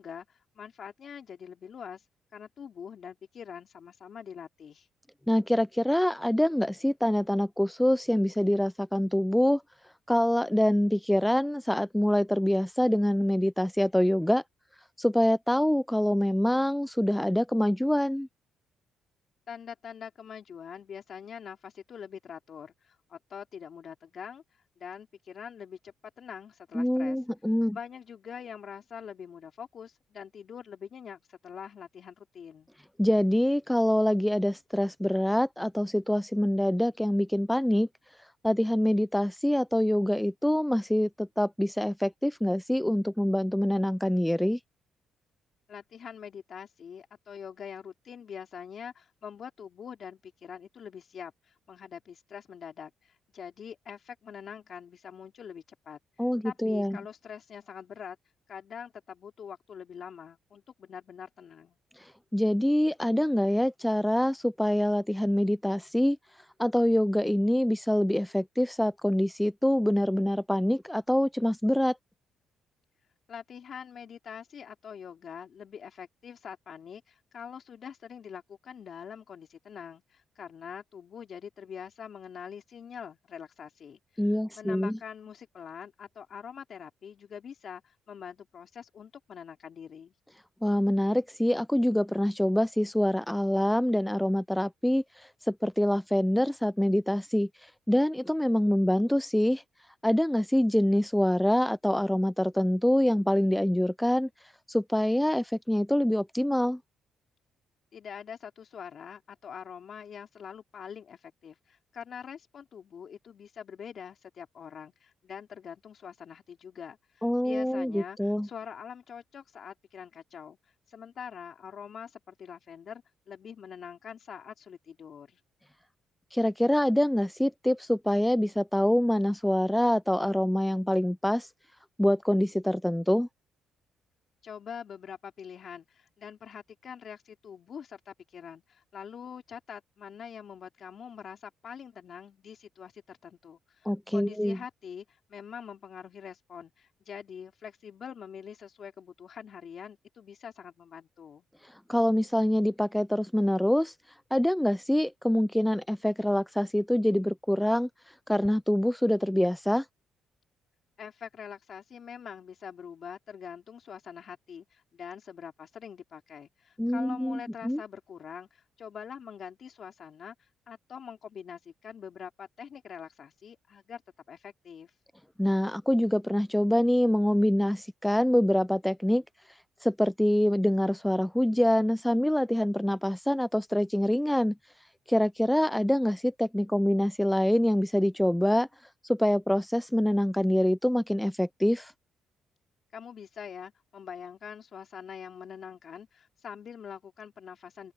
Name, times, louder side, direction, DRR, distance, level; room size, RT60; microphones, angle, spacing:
voice 1, 0.0-2.0 2.3-4.9 19.5-24.4 24.8-27.2 27.7-32.7 45.7-56.0 56.4-58.2 58.5-61.8 73.3-84.2 84.6-90.1 107.9-120.6 120.9-125.4 134.4-151.5 161.0-174.0 174.3-174.9 192.9-197.9, left 7 dB, 55° left, 4.2 m, -44 dB
voice 2, 5.3-9.6 10.1-14.4 15.0-18.3 26.7-27.8 33.0-37.9 38.4-44.6 56.2-57.0 62.0-66.2 66.6-72.0 84.2-85.0 90.6-99.6 100.0-104.3 104.7-106.8 117.2-118.5 126.3-131.5 132.0-133.3 143.9-144.6 151.9-153.9 154.3-157.9 158.3-159.8 166.8-167.8 175.4-179.2 179.8-184.6 185.1-188.7 189.0-191.9, left 1 dB, 5° left, 0.4 m, -25 dB
open air
cardioid pair, 90°, 0 cm